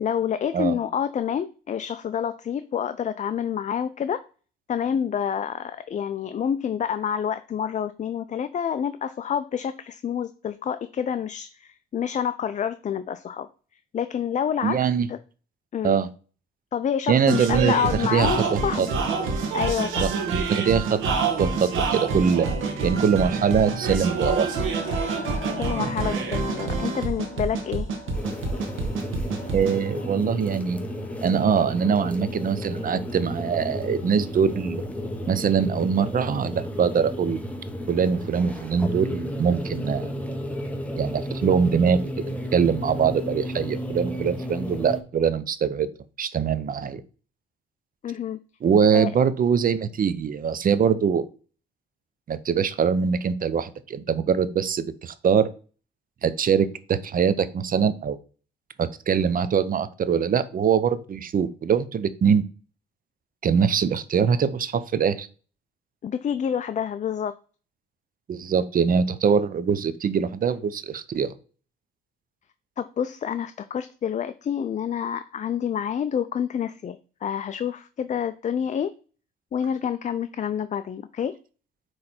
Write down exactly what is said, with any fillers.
لو لقيت آه. إنه آه تمام، الشخص ده لطيف وأقدر أتعامل معاه وكده، تمام ب يعني ممكن بقى مع الوقت مرّة واتنين وتلاتة نبقى صحاب بشكل smooth تلقائي كده، مش مش أنا قررت نبقى صحاب، لكن لو العكس يعني إمم، آه. طبيعي شخص يعني مش نقدر قابلة نقول أقعد بتاخديها معاه خطوة صح، بخطوة. أيوه صح، صح. بتاخديها خطوة بخطوة كده، كل يعني كل مرحلة تسلِّم بوراها. كل مرحلة والتانية بقى، أنت بالنسبة لك إيه؟ آآ والله يعني أنا آه، أنا نوعًا ما كده مثلًا قعدت مع الناس دول مثلًا أول مرّة، لأ باقدر أقول فلان وفلان وفلان دول ممكن يعني أفتح لهم دماغي كده، نتكلم مع بعض بأريحية، فلان وفلان وفلان دول لأ، دول أنا مستبعدهم مش تمام معايا. اهم، آآ وبرضه زي ما تيجي، أصل هي برضه ما بتبقاش قرار منّك أنت لوحدك، أنت مجرّد بس بتختار هتشارك ده في حياتك مثلًا أو أو تتكلّم معاه تقعد معاه أكتر والّا لأ، وهو برضه يشوف، ولو أنتم الاتنين كان نفس الاختيار هتبقوا صحاب في الآخر. بتيجي لوحدها، بالضبط. بالضبط، يعني هي تعتبر جزء بتيجي لوحدها وجزء اختيار. طب بُص، أنا افتكرت دلوقتي إن أنا عندي ميعاد وكنت ناسياه، فهاشوف كده الدنيا إيه ونرجع نكمّل كلامنا بعدين، أوكي؟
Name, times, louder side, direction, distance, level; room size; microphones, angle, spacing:
voice 1, 0.0-4.2 4.7-13.5 13.9-15.2 15.7-16.0 16.7-18.9 19.5-20.1 25.6-27.9 48.0-48.4 48.9-49.1 66.0-67.4 72.8-78.9 79.5-81.3, left 8 dB, 40° left, 0.4 m, -28 dB
voice 2, 14.6-15.1 15.8-16.1 17.1-17.7 18.1-18.9 20.0-21.0 21.4-22.5 22.8-24.5 29.5-30.8 31.2-34.8 35.3-37.4 37.9-40.1 40.9-45.9 46.2-47.0 48.6-51.2 52.3-55.5 56.2-58.2 58.8-62.4 63.4-65.3 68.3-71.3, right 7 dB, 45° right, 0.6 m, -23 dB
sound 1, 17.3-29.8, right 4 dB, 85° right, 1.4 m, -27 dB
sound 2, 22.0-36.1, left 5 dB, 60° left, 1.6 m, -44 dB
sound 3, 28.1-45.0, equal, 5° left, 1.0 m, -33 dB
8.6 x 3.3 x 4.3 m
cardioid pair, 90°, 20 cm